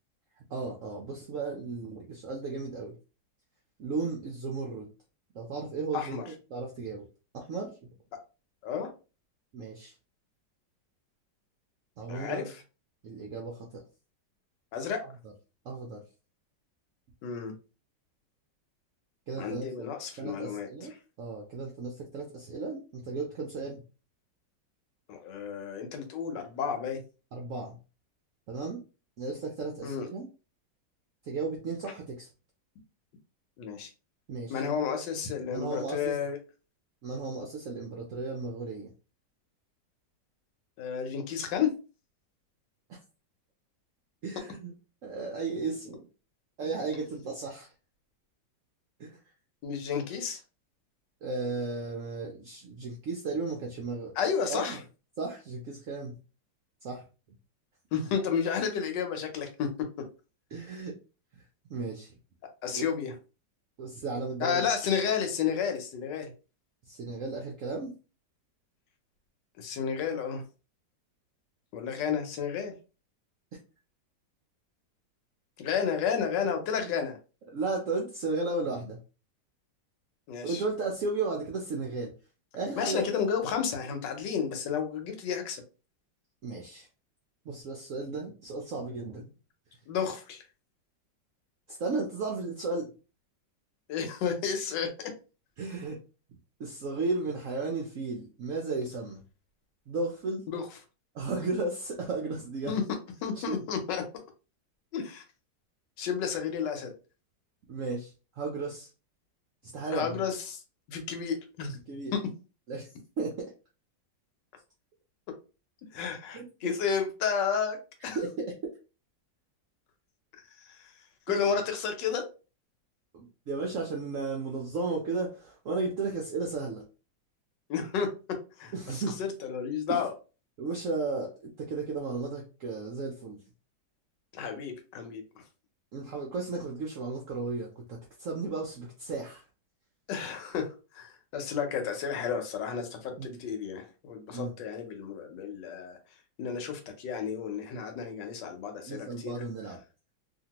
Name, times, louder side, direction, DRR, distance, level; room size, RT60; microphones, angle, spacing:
voice 1, 0.4-2.9 3.8-4.9 5.3-6.2 6.5-7.1 7.3-7.7 9.5-9.9 12.0-12.5 13.0-13.8 15.0-15.1 15.6-16.0 19.3-19.7 20.2-20.9 21.2-23.8 27.3-27.8 28.5-28.8 29.2-30.3 31.2-32.3 34.3-34.9 35.5-36.2 37.0-38.9 42.9-43.0 44.2-44.7 45.0-46.1 46.6-47.7 49.0-49.2 51.2-54.1 54.5-54.8 55.2-56.2 56.8-57.0 60.5-60.9 61.3-61.4 61.7-62.2 62.7-63.1 63.8-64.6 66.8-67.9 76.8-76.9 77.5-79.0 80.4-82.1 82.5-83.1 86.4-86.9 87.4-89.2 91.7-92.9 95.6-96.0 96.3-99.2 99.9-100.4 101.1-102.7 103.4-103.6 107.7-108.9 109.6-110.2 111.9-112.1 112.7-113.5 116.3-116.5 118.2-118.3 121.3-121.4 123.1-126.8 128.7-129.2 129.9-130.0 130.6-133.4 135.9-139.5 143.2-143.4 144.3-144.5 148.9-149.8, right 3 dB, 70° right, 0 dB, 0.7 m, -34 dB
voice 2, 5.9-6.3 8.6-8.9 12.1-12.6 14.7-15.0 17.2-17.5 19.4-20.7 25.1-27.0 29.8-30.1 33.6-33.9 34.5-36.4 40.8-41.7 49.6-50.4 54.2-54.8 57.9-59.7 62.6-63.1 64.4-66.3 69.6-70.4 71.7-72.7 75.6-77.2 80.3-80.6 82.8-85.6 89.9-90.4 93.9-95.1 100.5-100.6 102.7-102.8 103.2-104.0 104.9-105.2 106.0-106.9 109.9-110.6 110.9-111.8 115.9-117.8 118.0-118.2 120.6-122.2 127.7-128.1 128.6-130.1 134.3-135.4 140.1-140.7 140.9-143.1 143.4-146.0 146.4-149.4, left 7 dB, 75° left, 5 dB, 1.3 m, -32 dB
2.8 x 2.5 x 2.9 m, 0.33 s
omnidirectional pair, 2.0 m